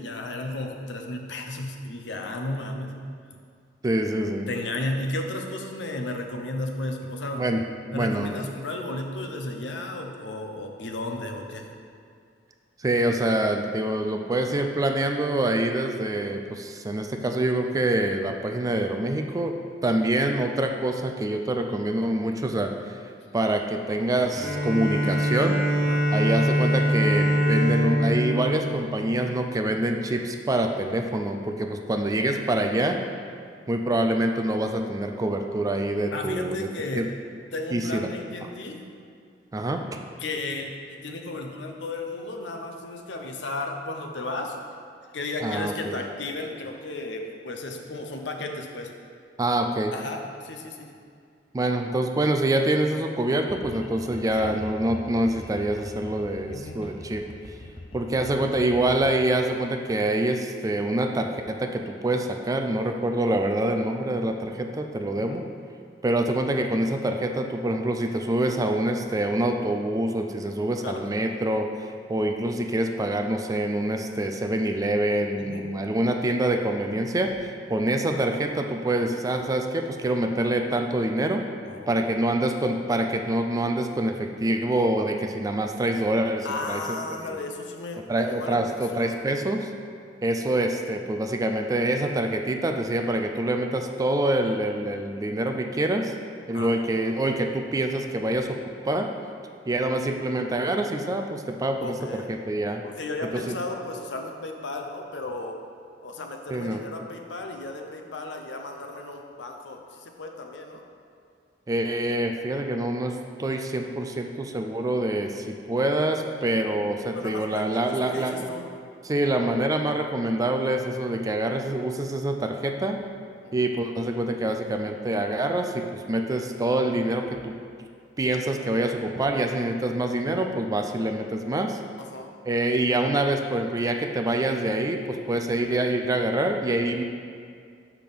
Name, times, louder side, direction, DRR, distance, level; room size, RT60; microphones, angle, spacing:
voice 1, 0.0-3.0 4.5-7.4 7.9-11.7 25.8-26.0 36.1-37.1 37.5-38.8 40.2-44.6 45.1-48.9 49.9-50.9 54.3-54.5 56.5-56.8 65.1-65.4 70.8-71.1 75.4-75.6 81.6-82.2 86.4-89.2 96.5-96.7 101.8-102.3 102.8-105.6 106.0-110.8 117.1-118.7 123.4-123.6 132.1-132.3, left 2 dB, 70° left, 3 dB, 0.7 m, -34 dB
voice 2, 3.8-4.5 7.4-7.6 7.9-8.3 12.8-19.6 19.8-25.6 26.1-33.0 33.7-37.1 37.7-38.1 39.5-40.0 45.4-46.0 49.4-49.9 51.5-57.2 57.9-65.4 66.0-81.4 81.9-86.8 87.1-87.4 88.1-89.7 90.2-96.1 96.5-98.6 98.8-99.1 99.7-102.8 103.3-103.5 106.5-106.9 111.7-118.5 119.0-123.0 123.5-127.5 128.2-131.8 132.5-137.0, right 1 dB, 20° right, 4 dB, 0.3 m, -26 dB
Bowed string instrument, 24.3-29.8, equal, 45° right, 1.3 m, -24 dB
sound 1, 53.5-59.2, left 1 dB, 30° left, 0.6 m, -42 dB
6.7 x 5.9 x 3.5 m, 2.3 s
head